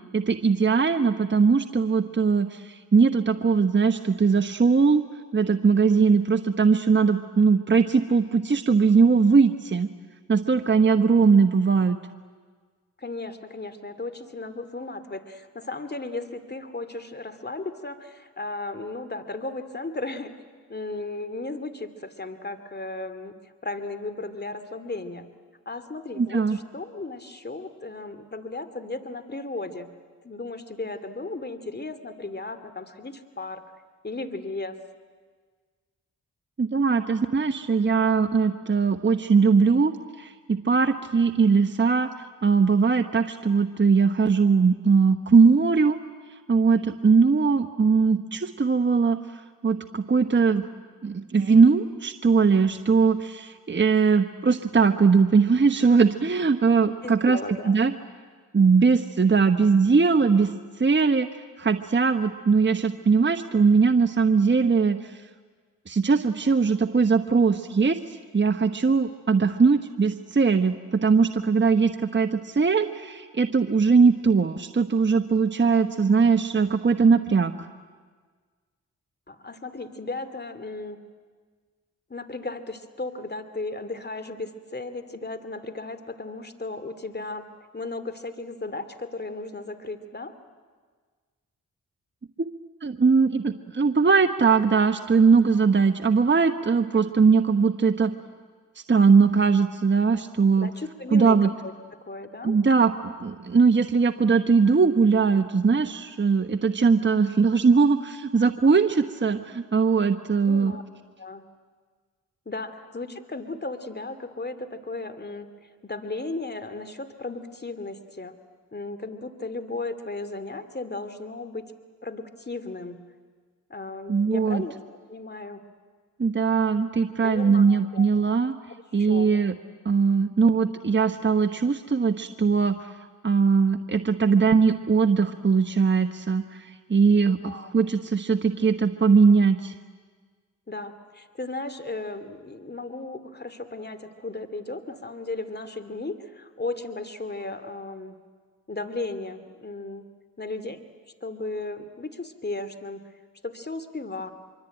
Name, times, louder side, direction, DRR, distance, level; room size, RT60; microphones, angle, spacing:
voice 1, 0.1-5.0 5.3-9.9 10.3-12.0 26.2-26.6 36.6-39.9 40.2-46.0 46.5-50.6 51.0-57.4 57.6-57.9 58.5-60.5 60.8-61.3 61.6-65.2 65.9-77.7 92.8-98.1 98.9-100.7 101.1-101.5 102.4-110.8 124.1-124.6 126.2-128.5 128.9-129.5 129.8-132.9 133.2-139.7, right 5 dB, 30° right, 8 dB, 1.1 m, -20 dB
voice 2, 13.0-20.3 20.7-25.3 25.7-29.9 30.2-33.6 34.0-34.8 57.0-57.8 79.3-81.0 82.1-87.5 87.7-90.3 100.6-102.6 110.5-110.8 111.2-111.4 112.5-115.5 115.8-118.4 118.7-121.6 122.0-123.0 123.7-124.8 125.1-125.6 127.2-128.1 129.0-129.3 137.2-137.7 140.7-148.2 148.7-150.1 150.4-150.8 151.2-153.0 153.4-154.3, left 2 dB, 30° left, 11 dB, 2.4 m, -35 dB
24.5 x 23.5 x 9.1 m, 1.5 s
supercardioid pair, 45°, 35 cm